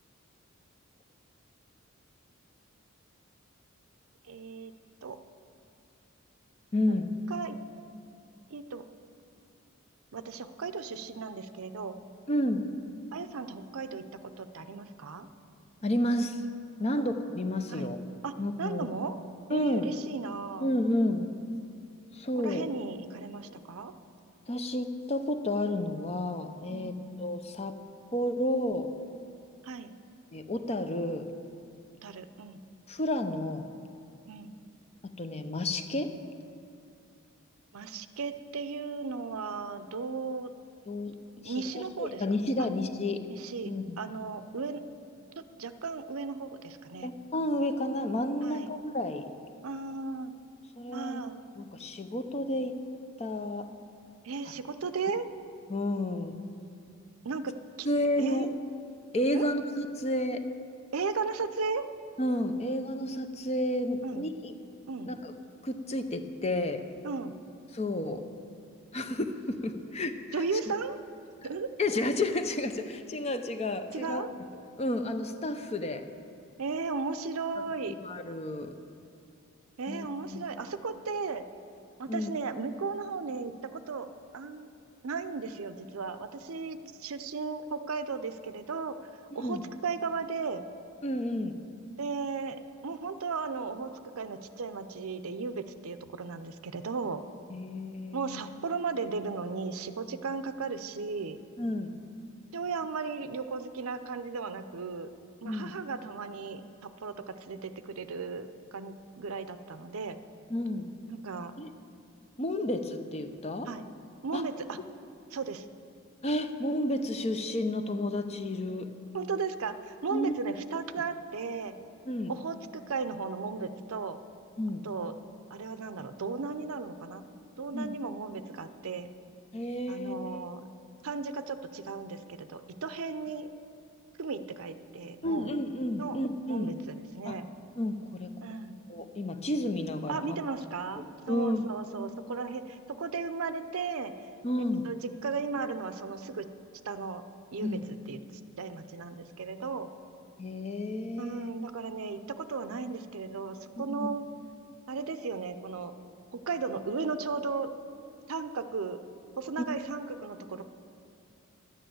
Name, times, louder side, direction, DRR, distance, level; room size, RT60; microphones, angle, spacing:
voice 1, 4.2-4.7 5.0-5.2 7.3-7.6 8.5-8.8 10.1-12.0 13.1-15.3 16.9-17.0 17.7-17.9 18.2-18.3 18.6-19.2 19.5-20.7 22.4-23.9 26.7-27.0 29.6-29.9 32.0-32.6 34.3-34.5 37.7-40.5 41.4-42.2 43.3-44.8 45.6-47.1 48.4-48.7 49.6-50.3 50.9-51.4 54.2-55.3 57.2-57.9 58.2-58.5 59.3-59.5 60.9-61.9 64.0-64.3 64.9-65.1 67.0-67.4 70.3-71.0 71.4-71.7 73.9-74.3 76.6-78.0 79.8-81.4 82.0-84.1 84.3-84.7 85.0-89.0 89.3-90.7 92.0-93.9 94.2-97.2 98.1-101.4 102.5-105.1 105.4-110.2 111.1-111.5 113.7-113.8 114.2-114.8 115.3-115.7 119.1-121.8 122.3-124.2 124.8-125.1 125.5-127.2 127.6-129.1 129.9-130.7 131.0-133.5 134.2-135.5 136.0-136.2 136.5-137.5 138.4-138.8 140.1-144.3 144.8-146.5 146.8-147.2 147.5-148.2 148.6-149.9 151.2-154.3 154.9-155.9 156.3-157.7 158.3-159.0 159.4-160.6, right 4 dB, 80° right, 11 dB, 0.6 m, -36 dB
voice 2, 6.7-7.1 12.3-12.7 15.8-16.4 16.8-18.0 18.4-18.9 19.5-19.9 20.6-21.3 22.1-22.7 24.5-27.8 28.1-28.9 30.3-31.2 32.9-33.7 35.0-36.1 40.9-41.1 41.4-43.2 43.7-44.0 47.0-49.3 50.8-51.2 51.6-52.8 53.2-53.7 55.7-56.4 57.8-58.5 59.1-60.4 62.2-64.5 65.1-65.3 65.6-66.8 67.7-68.2 68.9-70.2 71.8-74.3 74.8-76.1 78.0-78.7 79.9-80.4 82.1-82.3 89.4-89.6 91.0-91.5 97.5-98.4 101.6-101.9 105.4-105.7 110.5-110.9 111.6-111.7 112.4-113.7 114.3-114.4 116.2-118.9 120.1-120.5 122.1-122.3 124.6-124.8 127.7-127.9 129.5-130.4 135.2-136.7 137.3-137.4 137.8-138.3 138.9-140.4 141.3-141.7 144.4-144.8 147.6-147.9 150.4-151.5 153.8-154.1, left 1 dB, 30° left, 8 dB, 0.6 m, -31 dB
11.0 x 9.3 x 7.7 m, 2.4 s
head